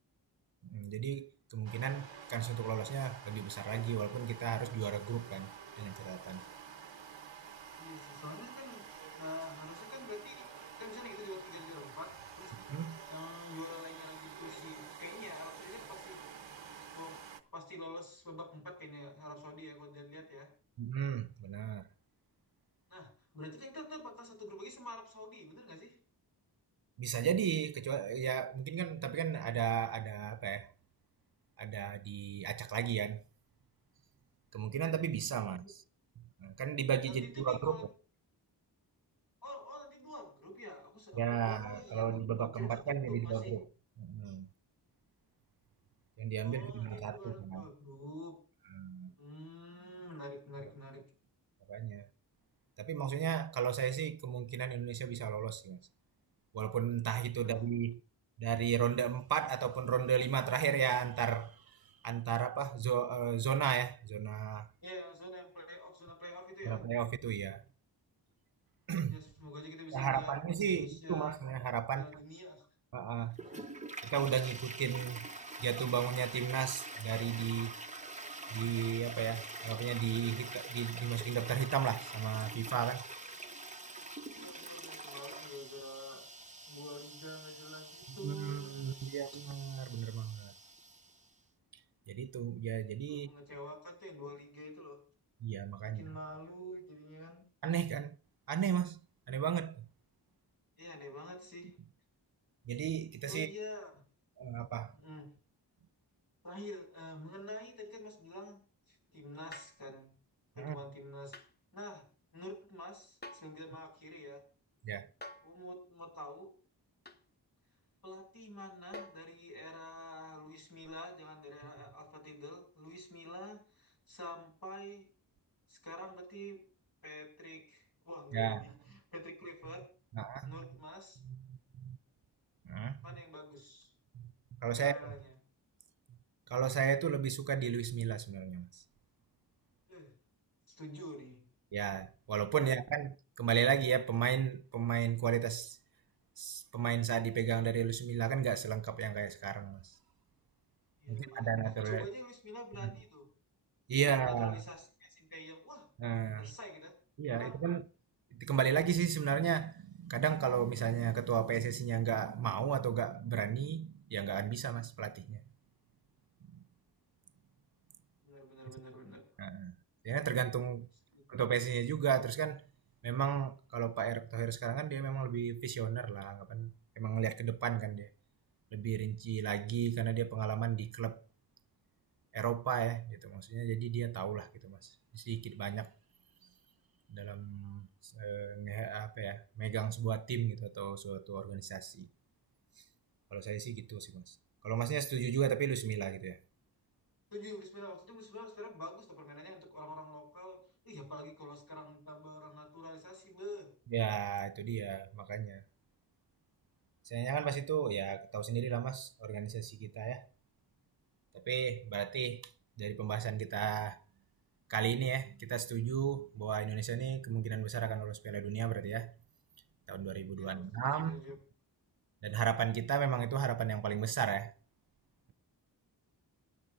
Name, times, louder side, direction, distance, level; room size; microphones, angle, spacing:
voice 1, 0.6-6.4 12.7-13.0 20.8-21.9 27.0-30.7 31.6-33.2 34.5-35.6 36.4-37.8 41.2-43.6 44.0-44.5 46.2-47.6 48.8-49.1 51.7-52.1 52.8-55.8 56.5-58.0 58.4-61.6 62.0-64.7 66.7-67.6 68.9-69.2 69.9-72.1 72.9-73.4 74.0-75.3 75.6-77.7 78.5-83.0 88.2-90.5 92.1-93.3 95.4-96.0 97.6-98.2 98.5-99.0 99.3-99.9 102.7-103.5 104.4-104.9 110.6-110.8 114.8-115.1 128.3-128.6 130.2-130.5 131.3-132.0 132.7-133.0 134.1-134.3 134.6-134.9 136.5-138.8 141.7-143.1 143.4-145.8 146.4-149.8 151.1-152.1 152.8-152.9 153.9-154.6 156.0-156.5 157.2-157.8 158.3-165.4 169.4-169.7 170.0-170.9 171.3-172.6 173.0-178.1 178.7-181.2 182.3-185.9 187.1-187.9 188.2-192.1 193.3-194.4 194.6-196.4 203.9-205.6 207.1-210.3 211.3-212.5 212.8-214.0 214.7-219.1 219.9-221.2 222.2-224.5, right 9 dB, 60° right, 0.5 m, -34 dB
sound 1, 1.6-17.4, right 7 dB, 85° right, 0.9 m, -50 dB
voice 2, 7.8-8.9 9.2-12.5 13.1-16.3 16.9-17.2 17.5-20.5 22.9-26.0 35.6-35.7 37.1-37.9 39.4-43.5 46.4-48.4 49.1-51.0 57.4-57.7 64.8-66.8 69.1-71.4 72.0-72.7 73.5-73.6 84.3-86.2 86.7-89.2 93.1-95.0 95.8-97.5 100.8-101.8 103.3-104.0 104.9-105.3 106.4-108.6 108.9-110.2 110.5-111.4 111.7-112.1 112.3-114.4 115.4-116.5 118.0-125.1 125.7-126.6 127.0-129.9 130.4-131.2 133.0-133.9 134.7-135.3 139.9-140.1 140.7-141.5 142.6-142.7 151.0-151.5 151.8-153.3 153.9-155.9 156.4-156.9 157.3-157.7 168.2-169.3 171.1-171.4 197.3-203.7 220.4-221.4, left 1 dB, 55° left, 6.3 m, -47 dB
Toilet flush, 73.3-91.3, right 2 dB, 15° right, 1.0 m, -46 dB
repinique-rimshot, 109.5-109.8 111.3-111.5 113.2-113.6 115.2-115.6 117.1-117.3 118.9-119.3 120.8-120.9, left 2 dB, 20° left, 1.1 m, -48 dB
26.5 x 8.9 x 2.5 m
wide cardioid pair, 50°, 43 cm